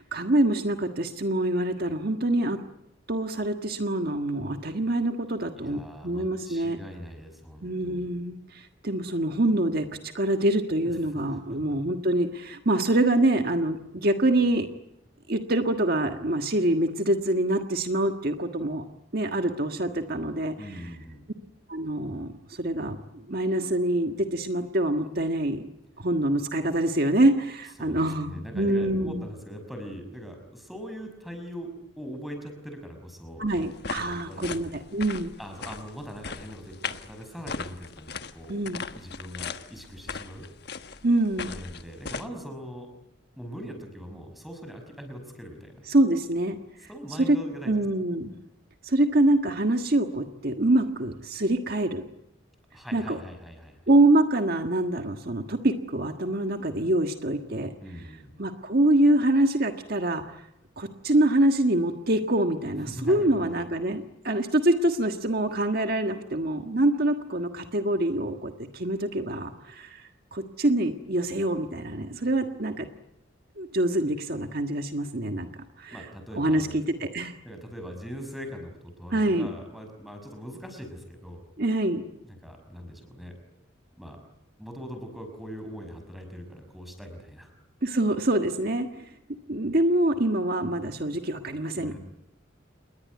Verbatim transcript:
考えもしなかった質問を言われたら、本当に圧倒されてしまうのはもう当たり前のことだといや思いますー、ね。間違いないです、う本当に。ん。でもその本能で口から出るというのが、もう本当に、まあそれがね、あの逆に言ってることが、まあ、支離滅裂になってしまうっていうこともね、あるとおっしゃってたので、うん。あのそれがマイナスに出てしまってはもったいない本能の使い方ですよね。あの、そうですよね。なんうか、だから思ったんん。ですけど、やっぱり、なんか、そういう対応を覚えちゃってるからこそ、はい。なんああ、だろう。これまで。うん。あ、そう、あの、まだなんか変なこと言っちゃったで、さらになんていうんですかね、うこん。う、自分が萎縮してしまううん。ことになるんで、なんかまずその、もう無理な時はもう早々に諦めをつけるみたいな。そうですね。そのマそれインドがう大事ですね。ん。それかなんか話をこうやってうまくすり替える。はいなんかはいはいはいはいはい。大まかな、なんだろう、そのトピックを頭の中で用意しておいて、うん。まあこういう話が来たら、こっちの話に持っていこうみたいな、そういうのはなんかね、あの一つ一つの質問を考えられなくても、なんとなくこのカテゴリーをこうやって決めとけば、こっちに寄せようみたいなね、それはなんか上手にできそうな感じがしますね、なんかまあ、例えお話ば、聞いてて。なんか例えば人生観のことを問われたら、はい。まあ、まあ、ちょっと難しいですけど、はい。なんか、なんでしょうね。まあ、もともと僕はこういう思いで働いてるからこうしたいみたいな。そう、そうですね。でも今はまだ正直わかりません。うん。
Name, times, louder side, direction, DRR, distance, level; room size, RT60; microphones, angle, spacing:
voice 1, 0.0-2.6 3.1-6.8 7.6-14.7 15.3-18.8 19.1-20.9 21.7-25.7 26.0-29.2 33.4-35.3 38.5-38.9 41.0-41.5 45.9-46.6 47.3-47.4 47.7-48.3 48.8-52.1 52.9-53.2 53.9-58.0 58.4-60.2 60.8-72.9 73.6-76.0 76.4-77.3 79.1-79.5 81.6-82.0 87.8-89.1 89.5-92.0, right 1 dB, 50° right, 6 dB, 1.5 m, -25 dB
voice 2, 5.6-8.1 11.1-11.6 20.6-21.2 27.8-33.5 33.9-34.8 35.4-38.6 38.9-40.5 41.4-42.9 43.4-45.9 46.9-47.7 52.7-53.8 57.8-58.3 62.7-63.6 75.9-76.8 77.4-81.4 82.3-83.3 84.0-84.2 84.6-87.5 89.0-89.2 91.7-92.0, equal, ahead, 5 dB, 5.9 m, -41 dB
sound 1, 33.5-42.3, left 5 dB, 55° left, 1.3 m, -38 dB
29.0 x 21.5 x 9.5 m, 0.86 s
head